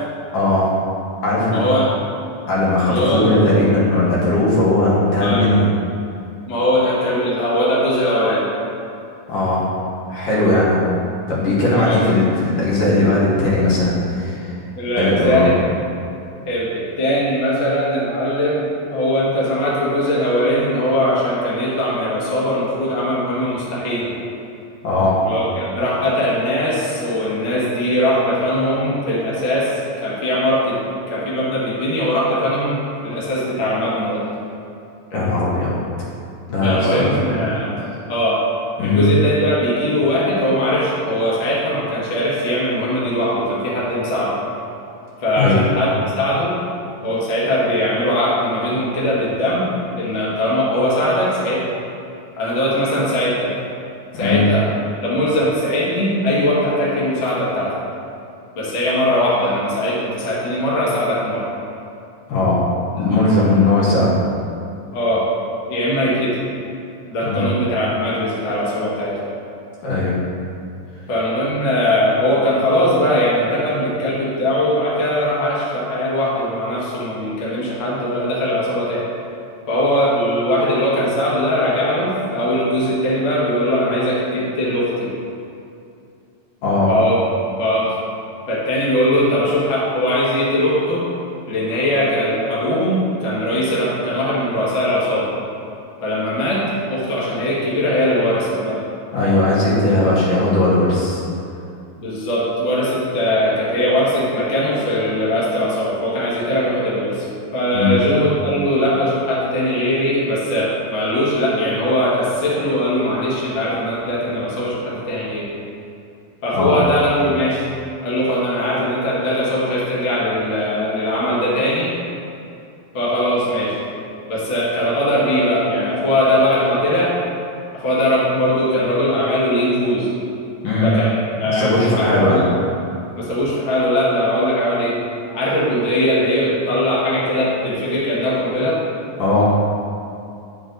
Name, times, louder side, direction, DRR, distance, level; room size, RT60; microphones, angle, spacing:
voice 1, 0.3-0.7 1.2-1.6 2.5-5.7 9.3-9.7 10.1-10.9 11.3-14.5 15.0-15.5 24.8-25.2 35.1-35.7 36.5-37.4 38.8-39.0 45.4-45.6 54.1-54.4 62.3-62.6 62.9-64.1 67.2-67.5 69.8-70.2 86.6-86.9 99.1-101.2 107.7-108.0 116.5-116.8 130.6-130.9 131.4-132.4 139.2-139.5, left 2 dB, 65° left, -7 dB, 3.2 m, -17 dB
voice 2, 1.5-1.9 2.8-3.3 5.2-5.6 6.4-8.5 11.7-12.0 14.7-15.5 16.5-24.1 25.2-34.3 36.6-37.8 38.1-38.4 38.8-44.3 45.2-46.6 47.0-51.8 52.4-53.5 54.1-54.7 55.0-57.7 58.5-61.5 64.9-65.3 65.7-66.5 67.1-69.2 71.1-79.1 79.7-85.1 86.9-87.2 87.6-88.0 88.5-91.1 91.5-95.3 96.0-98.8 102.0-107.3 107.5-115.5 116.4-117.7 118.0-122.0 122.9-123.8 124.3-127.1 127.7-130.1 130.8-132.5 133.1-135.0 135.3-138.8, left 1 dB, 45° left, -7 dB, 1.9 m, -20 dB
8.6 x 7.4 x 3.9 m, 2.6 s
omnidirectional pair, 4.2 m